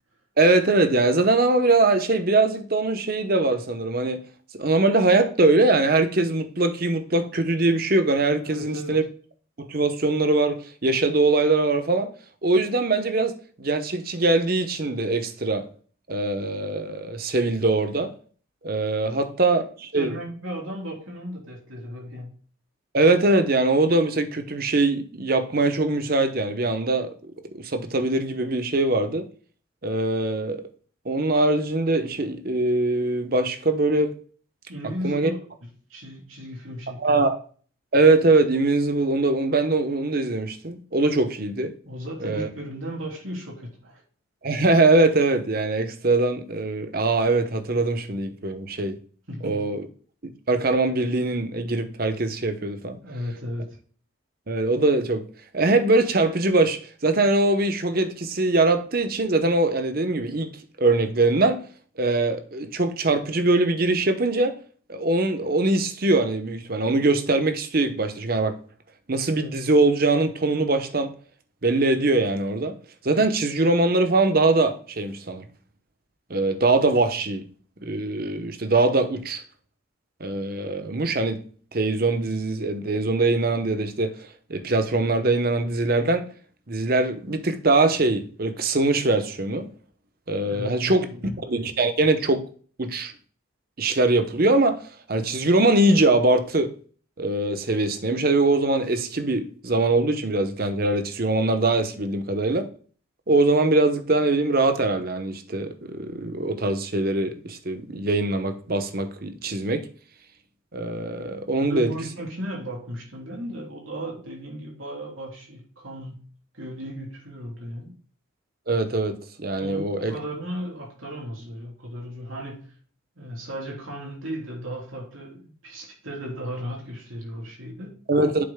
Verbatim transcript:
Evet, evet, yani zaten ama biraz şey birazcık da onun şeyi de var sanırım. Hani normalde hayat da öyle yani herkes mutlak iyi mutlak kötü diye bir şey yok. Hani Tabii herkesin işte tabii. hep motivasyonları var, yaşadığı olaylar var falan. O yüzden bence biraz gerçekçi geldiği için de ekstra eee, sevildi orada. Eee, hatta şey Örnek bir adam bakın onun da defteri bakayım. evet, evet, yani o da mesela kötü bir şey yapmaya çok müsait yani bir anda sapıtabilir gibi bir şey vardı. Ee, Onun haricinde şey e, başka böyle aklıma gel. Invincible çiz- çizgi film şeklinde. Aa, evet, evet, Invincible onu da, onu, ben de onu da izlemiştim. O da çok iyiydi. O zaten Ee, ilk bölümden başlıyor şok etmeye. evet, evet, yani ekstradan e, aa evet hatırladım şimdi ilk bölüm şey o Süper Kahraman Birliği'nin girip herkes şey yapıyordu falan. Evet evet. Evet, o da çok. E, hep böyle çarpıcı baş. Zaten hani o bir şok etkisi yarattığı için zaten o yani dediğim gibi ilk örneklerinden e, çok çarpıcı böyle bir giriş yapınca e, onun onu istiyor hani büyük ihtimalle. Onu göstermek istiyor ilk başta. Çünkü hani bak nasıl bir dizi olacağının tonunu baştan belli ediyor yani orada. Zaten çizgi romanları falan daha da şeymiş sanırım. E, daha da vahşi. E, işte daha da uç. Ee, muş hani televizyon dizisi, televizyonda yayınlanan ya da işte e, platformlarda yayınlanan dizilerden diziler bir tık daha şey böyle kısılmış versiyonu. Ee, hani Evet çok evet. tabii ki yani gene çok uç işler yapılıyor ama hani çizgi roman iyice abartı e, seviyesindeymiş. Hani o zaman eski bir zaman olduğu için birazcık yani herhalde çizgi romanlar daha eski bildiğim kadarıyla. O zaman birazcık daha ne bileyim rahat herhalde yani işte e, o tarz şeyleri işte yayınlamak, basmak, çizmek. Ee, onun da The Voice etkisi. Machine'e bakmıştım ben de. O daha dediğin gibi bayağı vahşi. Kan gövdeyi götürüyor orada yani. Evet, evet, yani O, o o ek- kadarını aktaramazlar ya. O kadar uzun. Hani e, sadece kan değil de daha farklı pislikleri de daha rahat gösteriyor o şeyde. evet,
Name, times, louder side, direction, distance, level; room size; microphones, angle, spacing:
voice 1, 0.4-4.2 4.5-9.0 9.6-12.1 12.4-15.6 16.1-18.1 18.6-20.1 22.9-27.1 27.5-29.2 29.8-30.6 31.1-34.1 35.0-35.3 37.0-37.4 37.9-41.7 42.2-42.5 44.4-49.0 49.4-49.9 50.5-53.0 54.5-55.2 55.5-60.5 60.8-61.6 62.0-64.5 64.9-68.6 69.1-71.1 71.6-72.7 73.0-75.4 76.3-77.4 77.8-79.4 80.2-81.4 81.7-84.1 84.5-86.2 86.7-89.7 90.3-91.1 91.5-92.4 92.8-93.1 93.8-94.8 95.1-96.7 97.2-102.7 103.3-109.9 110.7-111.9 118.7-120.1 128.1-128.4, right 2 dB, 45° right, 0.9 m, -22 dB
voice 2, 8.4-9.0 19.9-22.4 34.7-37.3 41.9-44.0 49.3-49.8 53.0-53.8 90.4-91.4 111.5-117.9 119.6-122.7 123.2-128.0, equal, 75° right, 3.4 m, -35 dB
8.7 x 7.0 x 2.2 m
head